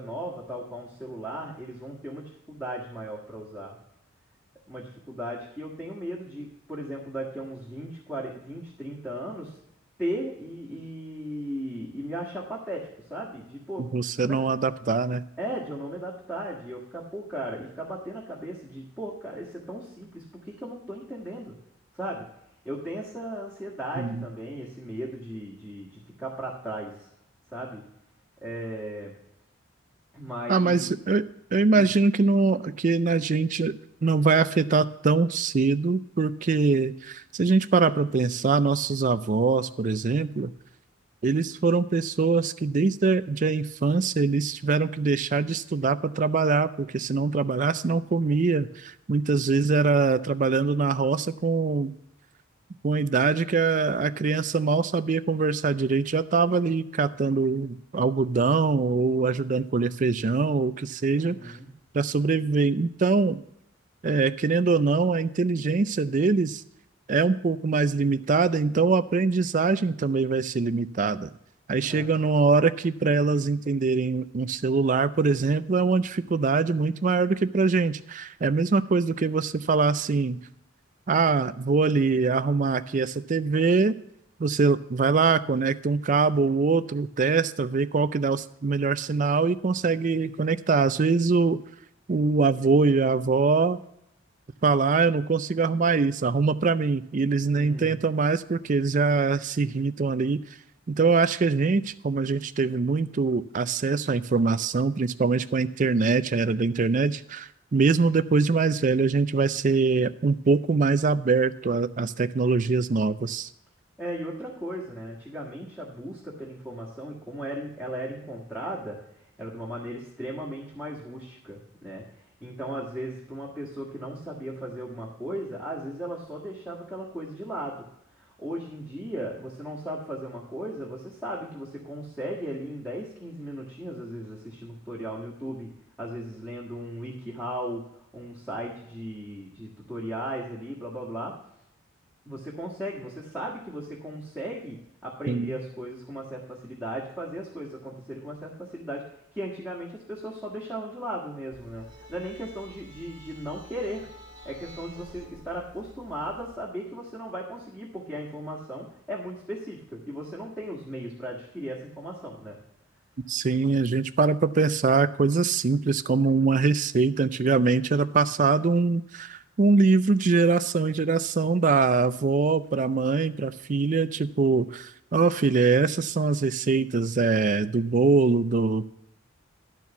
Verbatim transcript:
nova, tal qual um celular, eles vão ter uma dificuldade maior para usar. Uma dificuldade que eu tenho medo de, por exemplo, daqui a uns vinte, quarenta, vinte, trinta anos, ter e, e, e me achar patético, sabe? De, pô, você não é, adaptar, né? É, de eu não me adaptar, de eu ficar, pô, cara, e ficar batendo a cabeça de, pô, cara, isso é tão simples, por que que eu não tô entendendo, sabe? Eu tenho essa ansiedade hum. também, esse medo de, de, de ficar para trás, sabe? É... Mas... Ah, mas eu, eu imagino que, no, que na gente não vai afetar tão cedo, porque se a gente parar para pensar, nossos avós, por exemplo, eles foram pessoas que desde a, a infância eles tiveram que deixar de estudar para trabalhar, porque se não trabalhasse não comia. Muitas vezes era trabalhando na roça com, com a idade que a, a criança mal sabia conversar direito, já estava ali catando algodão ou ajudando a colher feijão ou o que seja para sobreviver. Então, é, querendo ou não, a inteligência deles é um pouco mais limitada, então a aprendizagem também vai ser limitada. Aí chega numa hora que para elas entenderem um celular, por exemplo, é uma dificuldade muito maior do que para a gente. É a mesma coisa do que você falar assim, ah, vou ali arrumar aqui essa T V, você vai lá, conecta um cabo ou outro, testa, vê qual que dá o melhor sinal e consegue conectar. Às vezes o, o avô e a avó falar, ah, eu não consigo arrumar isso, arruma para mim. E eles nem tentam mais porque eles já se irritam ali. Então eu acho que a gente, como a gente teve muito acesso à informação, principalmente com a internet, a era da internet, mesmo depois de mais velho, a gente vai ser um pouco mais aberto às tecnologias novas. É, e outra coisa, né? Antigamente a busca pela informação e como era, ela era encontrada era de uma maneira extremamente mais rústica, né? Então, às vezes, para uma pessoa que não sabia fazer alguma coisa, às vezes ela só deixava aquela coisa de lado. Hoje em dia, você não sabe fazer uma coisa, você sabe que você consegue ali em dez, quinze minutinhos, às vezes assistindo um tutorial no YouTube, às vezes lendo um WikiHow, um site de, de tutoriais ali, blá blá blá. Você consegue, você sabe que você consegue aprender as coisas com uma certa facilidade, fazer as coisas acontecerem com uma certa facilidade, que antigamente as pessoas só deixavam de lado mesmo, né? Não é nem questão de, de, de não querer, é questão de você estar acostumado a saber que você não vai conseguir, porque a informação é muito específica e você não tem os meios para adquirir essa informação, né? Sim, a gente para para pensar coisas simples como uma receita. Antigamente era passado um... um livro de geração em geração, da avó para a mãe, para a filha, tipo, ó, oh, filha, essas são as receitas é, do bolo, do,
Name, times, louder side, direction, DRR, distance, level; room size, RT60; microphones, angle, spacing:
voice 1, 0.0-3.8 4.7-9.6 10.0-13.9 14.2-14.4 15.4-21.6 21.9-22.3 22.7-27.1 27.5-27.8 28.4-29.1 30.1-30.9 31.7-31.9 61.1-61.7 71.7-72.1 97.5-98.0 112.6-112.7 114.0-127.8 128.2-135.7 136.0-137.8 138.1-141.4 142.3-144.8 145.0-149.1 149.3-154.1 154.5-162.6, right 1 dB, ahead, -6 dB, 1.7 m, -36 dB
voice 2, 13.9-15.2 24.0-24.2 30.5-31.2 31.5-33.7 34.0-40.5 41.2-51.9 52.8-61.6 61.9-63.4 64.0-66.6 67.1-71.3 71.7-80.4 81.1-83.9 84.4-91.6 92.1-93.8 94.6-100.4 100.9-113.5 145.3-145.6 163.3-178.9, right 4 dB, 40° right, 14 dB, 0.4 m, -23 dB
sound 1, 151.5-156.6, right 1 dB, 20° right, 1.5 m, -49 dB
12.0 x 4.5 x 6.9 m, 0.78 s
head